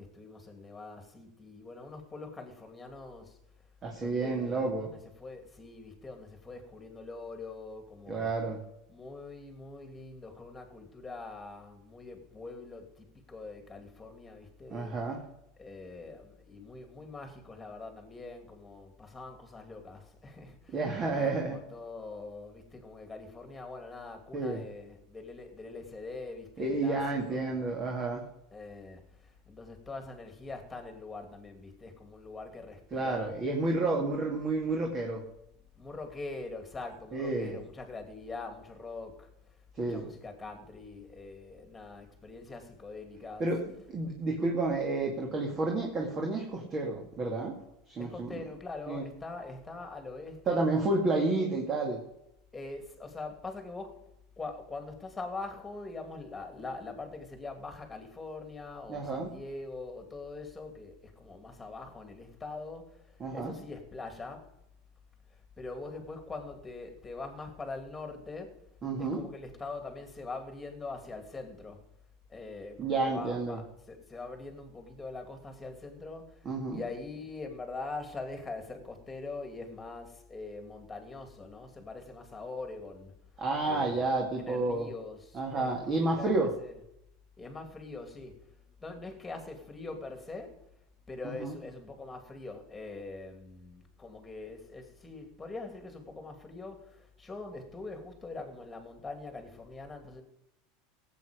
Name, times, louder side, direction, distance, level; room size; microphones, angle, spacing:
voice 1, 0.0-3.4 3.9-8.3 8.9-15.2 15.6-27.6 28.5-33.4 35.7-39.3 39.8-43.9 45.3-45.6 48.0-50.9 52.5-54.0 54.4-64.5 65.3-68.7 69.0-71.8 72.3-83.1 83.6-86.8 87.4-90.6 91.1-100.2, left 3 dB, 10° left, 2.6 m, -43 dB
voice 2, 3.8-4.9 8.1-8.6 14.7-15.2 20.7-21.6 24.3-24.6 26.6-28.2 32.9-35.2 37.1-37.6 39.8-40.1 43.4-43.6 43.9-47.6 47.9-48.3 48.9-49.0 50.5-52.0 58.9-59.3 63.2-63.5 68.8-69.2 72.8-73.6 76.5-76.8 83.4-84.9 85.3-86.5 91.2-91.5, right 2 dB, 25° right, 2.3 m, -30 dB
17.0 x 8.5 x 5.2 m
supercardioid pair, 145°, 0 cm